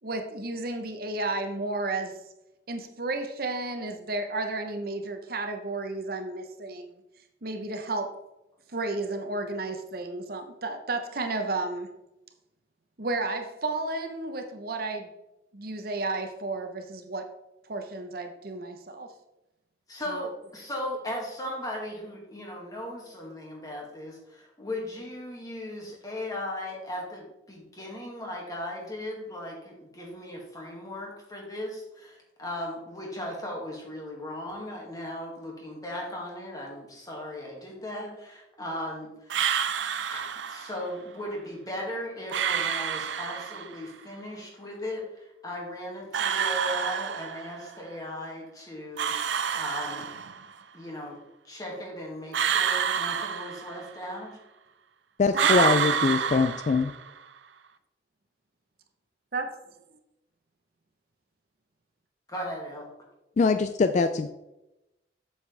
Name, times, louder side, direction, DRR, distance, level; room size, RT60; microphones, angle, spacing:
voice 1, 0.0-2.2 2.7-7.0 7.4-8.1 8.7-11.9 13.0-15.1 15.5-17.3 17.7-19.1 20.1-20.3 55.3-55.6 59.3-59.5, right 2 dB, 55° right, 6 dB, 0.9 m, -32 dB
voice 2, 19.9-39.4 40.1-50.1 50.7-51.2 51.4-54.4 62.3-62.9, left 1 dB, 20° left, -1 dB, 2.1 m, -37 dB
sound 1, 39.3-40.8 42.3-43.8 46.1-47.7 49.0-50.5 52.3-54.1 55.3-57.2, right 7 dB, 90° right, 0.6 m, -28 dB
voice 3, 55.2-56.9 63.4-64.3, left 4 dB, 40° left, 9 dB, 0.3 m, -23 dB
8.0 x 7.2 x 3.3 m, 0.92 s
head